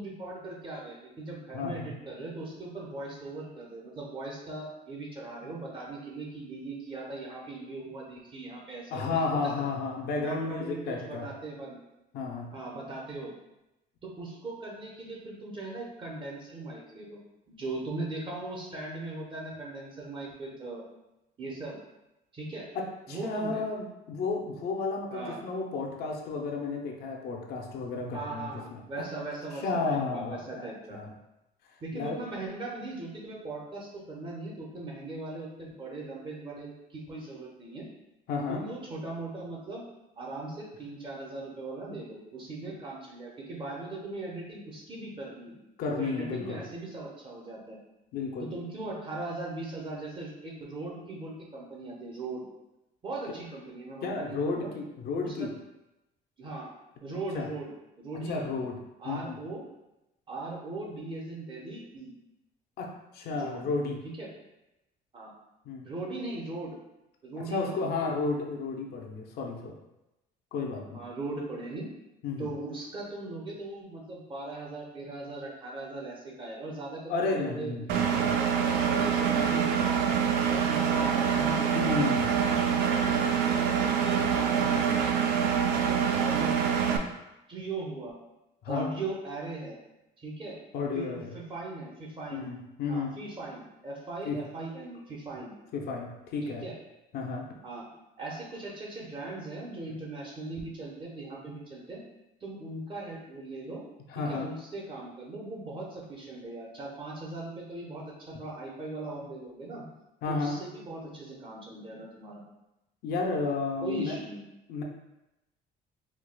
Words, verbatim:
Record करके आ रहे हैं, लेकिन जब घर में हाँ एडिट कर रहे हो तो उसके ऊपर वॉइस ओवर कर रहे हो, मतलब वॉइस का ये भी चढ़ा रहे हो बताने के लिए कि ये ये किया था, यहाँ पे ये हुआ, देखिए यहाँ पे ऐसा हाँ हाँ होता है ना, हाँ हाँ, बैकग्राउंड बैकग्राउंड में म्यूजिक कुछ टाइप का। बताते बन, हाँ हाँ हाँ बताते हो। तो उसको करने के लिए फिर तुम चाहे ना एक कंडेंसर माइक ले लो, जो तुमने देखा होगा वो स्टैंड में होता है ना, कंडेंसर माइक विद ये सब, ठीक है, वो अच्छा। तुम ले लो। वो वो वाला मतलब हाँ जिसमें वो पॉडकास्ट वगैरह मैंने देखा है, पॉडकास्ट वगैरह हाँ करते हैं हाँ हाँ, जिसमें। वैसा वैसा अच्छा वैसा टाइप का, वैसा टाइप का। अच्छा लेकिन यार। उतना महंगा भी नहीं, जो कि तुम्हें पॉडकास्ट तो करना नहीं है तो उतने महंगे वाले, उतने बड़े लंबे वाले की कोई जरूरत नहीं है। हाँ हाँ तुम वो छोटा मोटा मतलब आराम से तीन चार हजार रुपए वाला ले लो, उसी में काम चल जाएगा, क्योंकि बाद में तो तुम्हें एडिटिंग उसकी भी करनी है, तो करनी है एडिटिंग में बिल्कुल। ऐसे भी सब अच्छा हो जाता है। तो बिल्कुल। तुम क्यों अठारह हजार, बीस हजार, जैसे एक रोड की बोल के कंपनी आती है, रोड बहुत अच्छी कंपनी है, मैं क्या मना नहीं रोड करूंगा की, रोड उसका। की? हाँ, रोड अच्छा। रोड, अच्छा रोडी, road. Hmm are hmm. O, R O D as in Delhi, ई, अच्छा रोड, रोडी। ठीक है। हाँ, हम्म। रोडी नहीं, रोड, अच्छा रोडी उसको, नहीं। हाँ रोड, रोडी पढ़ेंगे, सॉरी सॉरी, कोई बात नहीं। हाँ रोड पड़ेंगे। हम्म तो हम्म। उसका तुम लोगे तो वो मतलब बारह हजार, तेरह हजार, अठारह हजार ऐसे का आएगा, और ज्यादा करके अरे बड़े बड़े नहीं। यूट्यूबर ये सब ना यूज करते हैं, बहुत महंगा आता है, बहुत महंगा आता है। हम्म। एक आता है ऑडियो, ट्रियो हुआ, हाँ ऑडियो एरे है, ठीक है। ऑडियो फि, अरे। फिफाइन है, फिफाइन, हम्म हम्म हाँ हम्म। फीफाइन, एफ आई ठीक। F I N, Fifine, Fifine ठीक है। ठीक है। हाँ हाँ। हाँ, ऐसे कुछ अच्छे अच्छे ब्रांड्स हैं जो इंटरनेशनली भी चलते हैं, तो यहाँ पे भी चलते हैं। तुम उनका है वो ले लो, हाँ ठीक है, और हाँ उससे काम कर लो, वो बहुत सफिशियंट है यार। चार पांच हजार रुपए का भी बहुत अच्छा, थोड़ा हाई फाई वाला और ले लोगे ना, हाँ तो हाँ। उससे भी बहुत अच्छे से काम चल जाएगा तुम्हारा, यार अ, कोई मैं इशू नहीं है। मैं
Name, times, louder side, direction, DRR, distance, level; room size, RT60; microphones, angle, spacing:
voice 1, 0.0-9.7 10.2-11.8 12.5-13.3 14.2-17.2 17.5-20.8 21.4-21.8 22.3-22.7 23.1-23.7 25.1-25.4 28.1-31.0 31.8-37.8 38.5-39.8 40.2-45.6 46.0-47.8 48.4-52.5 53.0-54.7 55.2-55.5 56.4-56.7 57.0-57.7 58.0-58.6 59.0-59.6 60.3-62.1 63.3-63.6 64.0-64.3 65.1-65.3 65.8-66.8 67.2-67.9 70.9-71.9 72.4-79.9 80.5-82.1 82.4-85.1 85.8-86.9 87.5-88.2 88.7-89.7 90.2-90.6 90.9-92.4 92.9-95.5 96.4-96.7 97.6-97.8 98.2-102.0 102.4-103.8 104.2-109.8 110.3-112.4 113.8-114.4, right 2 dB, 30° right, -3 dB, 0.9 m, -39 dB
voice 2, 1.5-1.9 8.9-11.3 12.1-12.5 22.7-28.8 29.6-30.4 30.9-31.1 31.9-32.2 38.3-38.6 45.8-46.6 48.1-48.5 53.3-53.4 54.0-55.5 57.3-57.5 58.3-58.8 59.0-59.4 62.8-64.0 65.6-65.9 67.4-69.8 70.5-71.0 72.2-72.5 77.1-78.3 81.7-82.5 88.6-88.9 90.7-91.3 92.3-93.1 94.2-94.4 95.7-96.7 97.1-97.5 104.1-104.5 110.2-110.5 113.0-114.2 114.7-114.8, left 4 dB, 70° left, 1 dB, 0.6 m, -32 dB
Engine, 77.9-87.0, right 7 dB, 75° right, 0.4 m, -25 dB
4.5 x 2.3 x 2.2 m, 0.93 s
cardioid pair, 110°, 17 cm